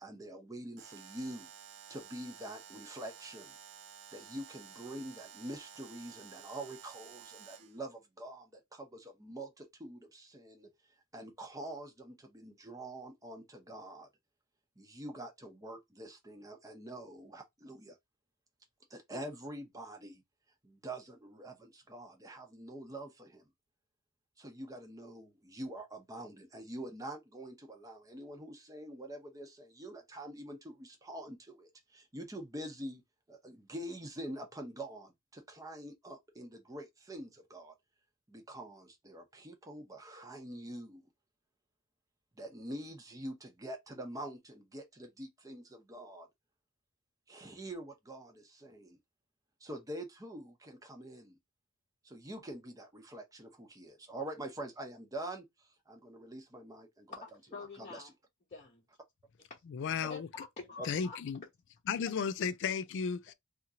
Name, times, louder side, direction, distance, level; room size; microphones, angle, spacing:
voice 1, 0.0-1.5 1.9-3.5 4.1-10.7 11.1-14.1 14.8-18.0 18.9-20.2 20.6-23.4 24.4-33.0 33.3-37.7 38.3-41.0 42.4-46.3 47.3-49.0 49.6-51.4 52.0-55.4 55.9-57.1 57.9-58.0 60.8-60.9, right 1 dB, 15° right, 0.7 m, -45 dB
Alarm, 0.8-7.8, right 9 dB, 50° right, 0.4 m, -53 dB
voice 2, 57.2-58.1 58.5-58.8 59.4-59.5 60.1-61.2, left 4 dB, 30° left, 0.8 m, -47 dB
voice 3, 59.7-60.3 60.8-61.4 61.9-63.3, left 6 dB, 55° left, 0.3 m, -34 dB
2.8 x 2.4 x 2.8 m
head